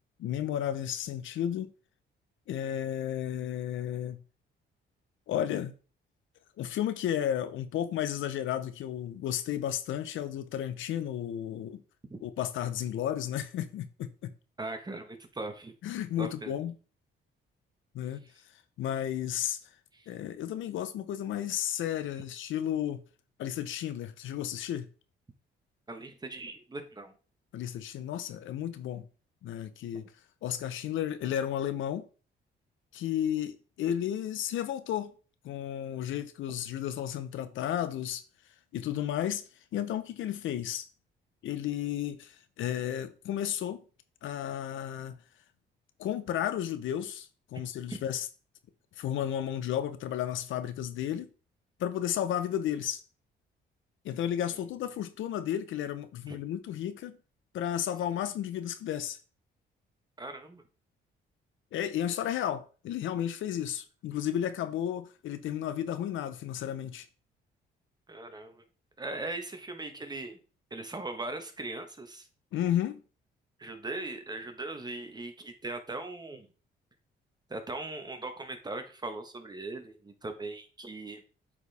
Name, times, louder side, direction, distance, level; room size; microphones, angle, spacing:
voice 1, 0.2-1.7 2.5-4.2 5.3-5.7 6.6-11.8 12.2-14.3 15.8-16.7 17.9-18.3 18.8-19.6 20.1-23.0 23.4-24.9 27.5-29.1 29.4-30.1 30.4-32.1 32.9-35.1 35.4-38.2 38.7-39.4 39.7-40.9 41.4-43.8 44.2-45.2 46.0-48.3 49.0-51.3 51.8-53.0 54.0-57.2 57.5-59.2 61.7-67.1 72.5-73.0, left 10 dB, 75° left, 0.7 m, -33 dB
voice 2, 14.6-15.7 16.2-16.5 19.9-20.1 25.9-27.1 47.9-48.0 56.3-56.4 60.2-60.6 68.1-68.6 69.0-70.4 70.7-72.3 73.6-76.5 77.5-81.2, right 2 dB, 20° right, 1.4 m, -39 dB
8.4 x 4.6 x 3.5 m
cardioid pair, 90°, 20 cm